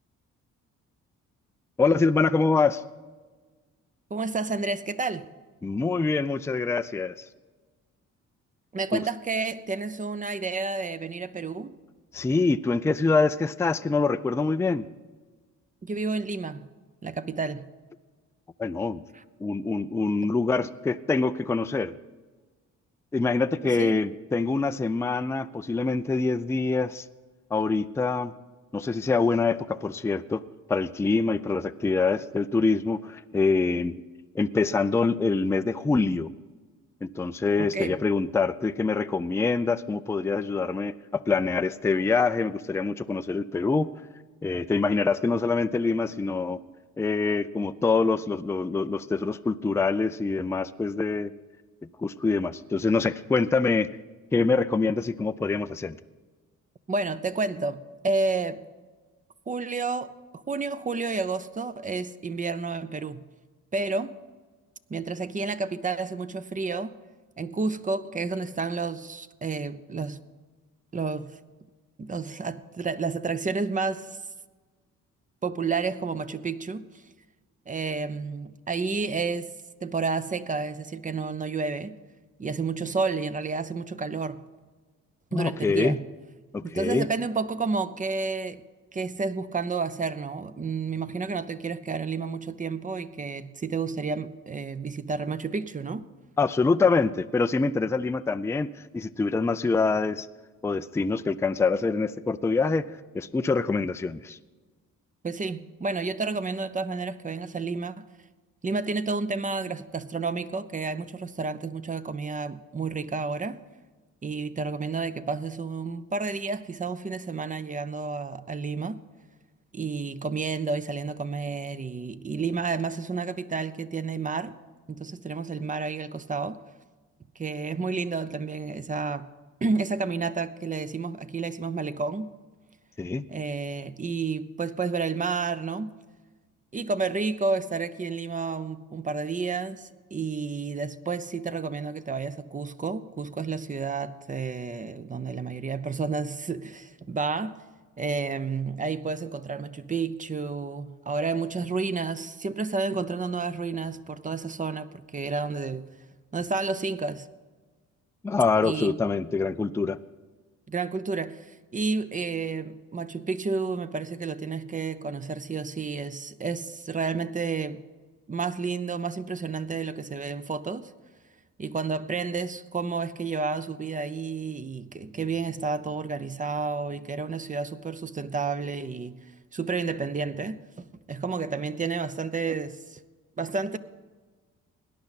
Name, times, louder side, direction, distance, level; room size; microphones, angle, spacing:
voice 1, 1.8-2.8 5.6-7.3 12.1-14.8 18.6-19.0 19.4-21.9 23.1-27.1 27.5-28.3 28.7-30.4 30.7-34.0 34.3-36.3 37.0-43.9 44.4-46.6 47.0-51.3 52.0-53.9 54.3-56.0 85.3-86.0 86.5-87.1 96.4-98.7 98.9-100.3 100.6-102.9 103.1-104.4 133.0-133.2 158.2-160.0, left 4 dB, 10° left, 0.4 m, -25 dB
voice 2, 4.1-5.3 8.7-11.7 15.8-16.7 17.0-17.6 19.1-19.2 23.6-24.0 37.6-38.0 56.9-58.6 59.5-60.2 60.5-63.3 63.7-64.2 64.9-67.0 67.4-70.2 70.9-71.4 72.0-74.2 75.4-76.9 77.7-79.5 79.8-82.0 82.4-84.4 85.3-86.0 86.6-88.6 88.9-96.1 105.2-108.1 108.6-113.6 114.2-119.0 119.7-124.6 124.9-126.6 127.4-129.3 129.6-132.3 133.3-136.0 136.7-147.6 148.0-155.9 156.3-157.3 158.6-159.0 160.7-167.8 168.3-170.9 171.6-179.3 179.5-183.0 183.4-183.8, right 4 dB, 25° right, 0.7 m, -30 dB
17.5 x 10.5 x 4.1 m
cardioid pair, 90°, 30 cm